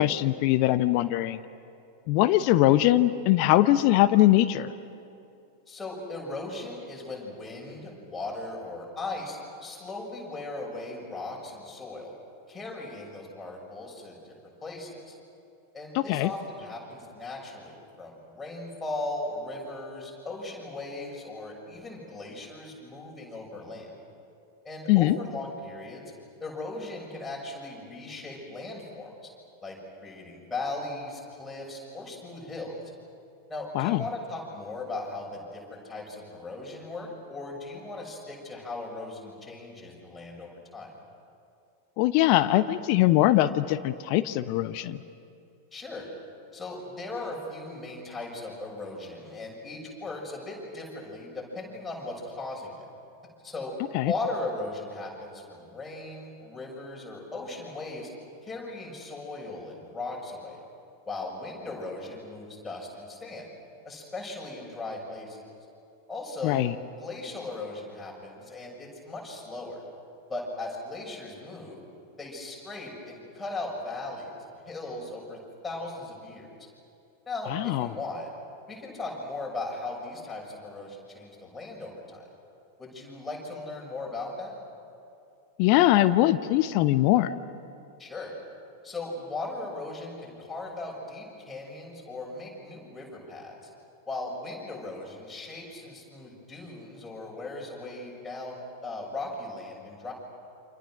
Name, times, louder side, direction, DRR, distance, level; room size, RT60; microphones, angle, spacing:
voice 1, 0.0-1.4 2.1-4.7 15.9-16.3 24.9-25.2 33.7-34.0 42.0-45.0 53.9-54.1 66.4-66.7 77.5-77.9 85.6-87.3, left 15 dB, 45° left, 12 dB, 0.8 m, -22 dB
voice 2, 5.7-12.1 12.5-15.1 15.7-23.9 24.6-26.1 26.4-29.3 29.6-32.8 33.5-40.9 45.7-46.1 46.5-52.9 53.4-53.7 54.0-58.1 58.4-60.6 61.1-63.5 63.8-65.4 66.1-66.6 67.0-69.8 70.3-71.8 72.2-75.4 75.6-76.5 77.3-78.3 78.7-82.3 82.8-84.6 88.0-88.3 88.8-93.5 94.1-100.1, left 2 dB, 10° left, -2 dB, 7.1 m, -38 dB
29.0 x 27.0 x 6.4 m, 2.6 s
figure-of-eight pair, 90°, 0 cm